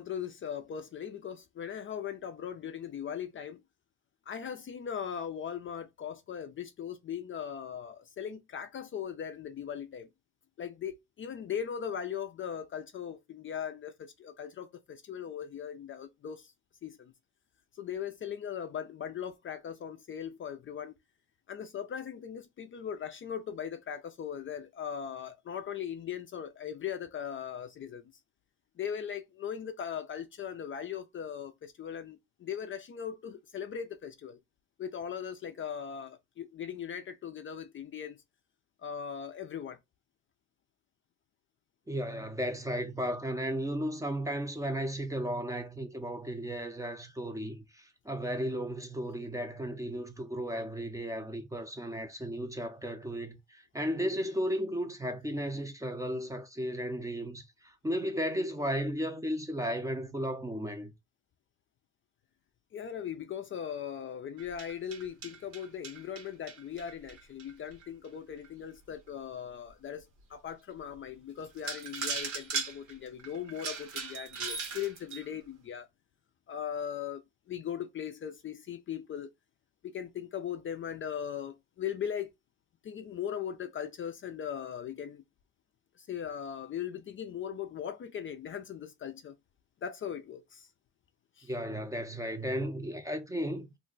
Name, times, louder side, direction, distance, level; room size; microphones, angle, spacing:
voice 1, 0.0-3.6 4.3-10.1 10.6-16.5 16.8-17.1 17.7-20.9 21.5-28.1 28.8-34.4 34.8-38.2 38.8-39.8 62.7-75.9 76.5-77.2 77.5-79.3 79.8-82.3 82.8-85.2 86.0-89.3 89.8-90.7 91.4-91.5, left 8 dB, 40° left, 0.4 m, -39 dB
voice 2, 41.9-60.9 91.4-93.7, equal, 10° right, 0.6 m, -34 dB
sound 1, 64.4-67.9 68.4-68.5 69.1-69.2 69.7-69.8 70.9-71.0 71.4-75.3, right 5 dB, 75° right, 1.1 m, -38 dB
2.5 x 2.1 x 3.8 m
cardioid pair, 90°, 30 cm